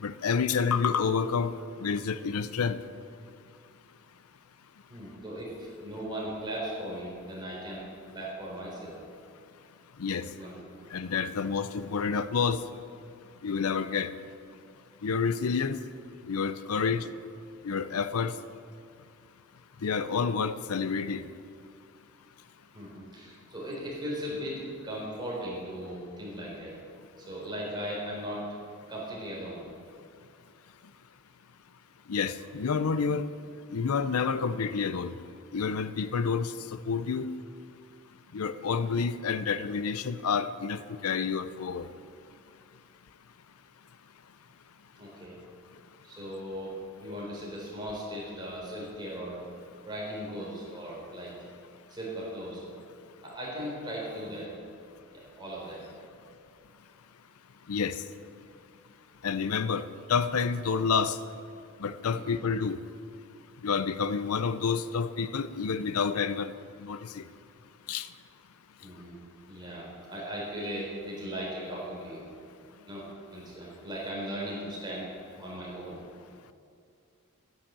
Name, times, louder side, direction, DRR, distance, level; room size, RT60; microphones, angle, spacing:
voice 1, 0.0-1.5 1.8-2.8 10.0-10.3 10.9-12.6 13.4-14.1 15.0-15.8 16.3-17.1 17.6-18.3 19.8-21.3 32.1-33.3 33.7-35.1 35.5-37.3 38.3-41.9 57.7-58.0 59.2-61.2 61.8-62.8 63.6-66.5 66.8-67.2 67.9-68.1, left 5 dB, 90° left, 14 dB, 0.6 m, -29 dB
voice 2, 4.9-7.9 8.1-9.0 10.3-10.5 11.3-11.4 16.8-16.9 22.7-26.7 27.2-28.4 28.9-29.6 45.0-45.4 46.0-49.4 49.8-51.3 51.9-52.7 53.2-54.6 55.1-55.8 62.1-62.3 68.8-69.2 69.5-72.3 72.9-75.1 75.4-76.0, equal, 20° right, -5 dB, 3.8 m, -38 dB
10.0 x 9.9 x 7.4 m, 2.4 s
head